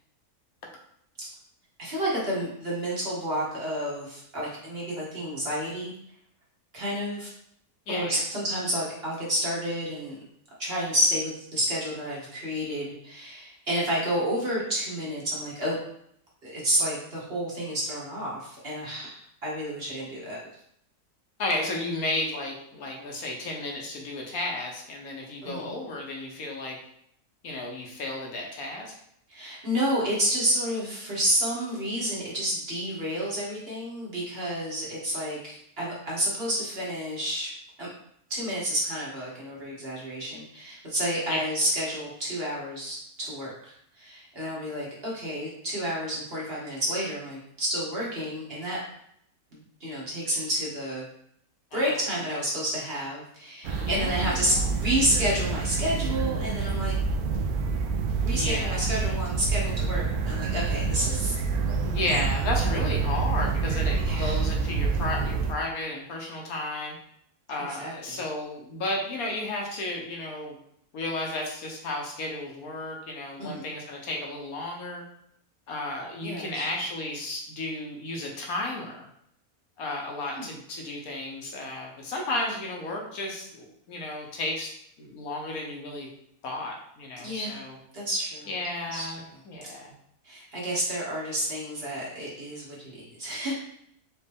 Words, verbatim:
I feel like that the the mental block of, uh, like, maybe, like, the anxiety kind of Yeah, or yeah. sometimes I'll I'll get started and try and stay with the schedule that I've created, and if I go over two minutes, I'm like, "Oh," it's like the whole thing is thrown off, and I really wish I didn't do that. Okay, so you made, like like, let's say ten minutes to do a task, and then if you go Mhm. over, then you feel like, you know, you failed at that task? No, it's just sort of for some reason, it just derails everything because it's like I'm I'm supposed to finish um, two minutes is kind of like an over exaggeration. Let's say Yeah. I schedule two hours to work, and then I'll be like, "Okay," two hours and forty-five minutes later, I'm, like, still working, and that, you know, takes into the break Oh, time that I was supposed to have, and then I have to s reschedule my schedule, and then I'm like rescheduling my yeah. schedule while I'm scheduled to work. I'm like, "Okay, this is" Yeah, that's really hard because then it goes Yeah. into your pri your private and personal time. Uh, Exactly. so but, you know, you have to, you know, realize that's just how schedules work, you know, one Mhm. thing is gonna take a little longer. Uh, you can Yes. actually s do use a timer, uh, a lot Hmm. to to do things, uh, but sometimes, you know, work just, you know, takes longer than you really thought, you know, Yeah, so that's true, that's yeah, true. yeah. I guess there are just things that it is what it is.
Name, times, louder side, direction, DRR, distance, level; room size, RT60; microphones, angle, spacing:
voice 1, 1.8-5.9 6.7-7.3 7.9-10.2 10.6-15.8 16.4-20.4 25.4-25.7 29.3-37.5 37.8-37.9 38.3-48.8 49.5-51.0 51.7-56.9 58.2-61.3 64.0-64.5 67.6-68.2 73.4-73.6 76.2-76.6 80.3-80.5 87.2-87.6 87.9-88.5 88.9-89.0 90.2-93.7, equal, 40° right, -6 dB, 1.6 m, -30 dB
voice 2, 7.9-8.2 21.4-26.8 27.4-28.9 41.3-41.4 51.7-52.0 53.7-54.7 58.3-59.2 61.8-67.0 67.5-70.6 70.9-75.0 75.7-79.1 79.8-86.1 86.4-87.8 88.5-89.9, left 2 dB, 70° left, 0 dB, 1.3 m, -33 dB
sound 1, 53.6-65.5, right 4 dB, 75° right, 1.0 m, -27 dB
4.3 x 3.0 x 3.5 m, 0.71 s
omnidirectional pair, 1.6 m